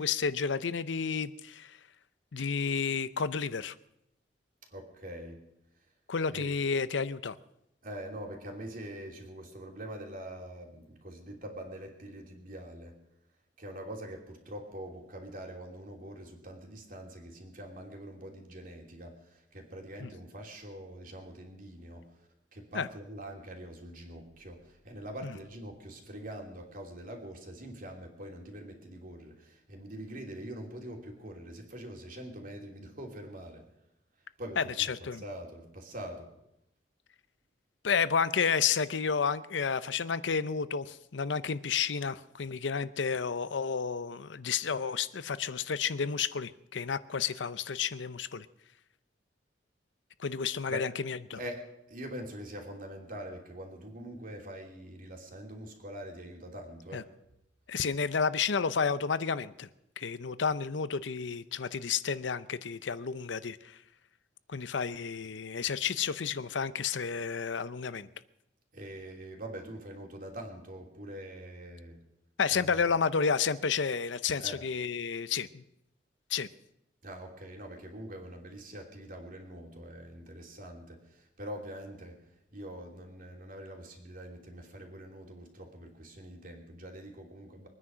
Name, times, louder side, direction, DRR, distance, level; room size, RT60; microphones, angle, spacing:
voice 1, 0.0-1.8 2.3-3.7 6.1-7.4 20.0-20.1 22.7-22.9 25.2-25.3 34.6-35.2 37.8-48.5 50.2-51.4 56.9-57.0 57.7-59.7 60.0-63.8 64.5-68.1 72.4-75.6 76.3-76.5, left 6 dB, 75° left, 15 dB, 0.6 m, -31 dB
voice 2, 4.7-5.4 6.3-6.5 7.8-13.0 13.6-33.6 34.4-36.3 50.7-50.8 51.3-51.6 51.9-57.1 68.7-72.0 72.5-72.8 74.4-74.6 77.0-82.2 82.5-87.7, right 1 dB, 50° right, 1 dB, 3.0 m, -44 dB
23.0 x 9.7 x 6.2 m, 0.82 s
head